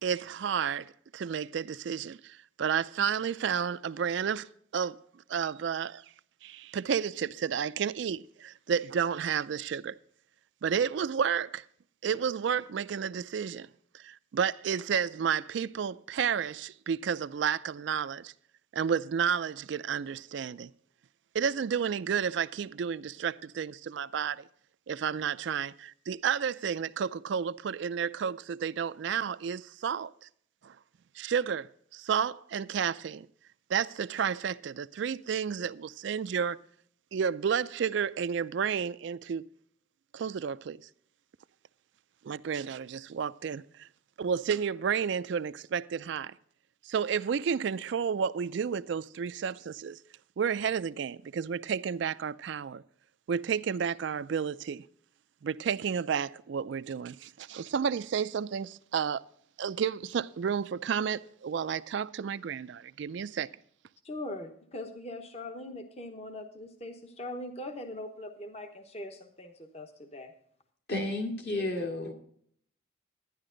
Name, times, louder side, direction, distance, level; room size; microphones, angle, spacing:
voice 1, 0.0-5.0 5.3-6.0 6.4-10.0 10.6-11.6 12.0-13.7 13.9-18.3 18.7-20.7 21.3-24.5 24.9-30.1 30.6-30.8 31.2-33.3 33.7-36.6 37.1-39.4 40.1-40.8 42.2-43.9 44.2-46.3 46.8-50.0 50.4-52.8 53.3-54.9 55.4-59.2 59.6-63.5, right 7 dB, 60° right, 0.3 m, -31 dB
voice 2, 64.0-70.3, left 1 dB, 30° left, 1.0 m, -41 dB
voice 3, 70.9-72.1, left 2 dB, 55° left, 2.1 m, -31 dB
11.5 x 10.0 x 3.8 m
head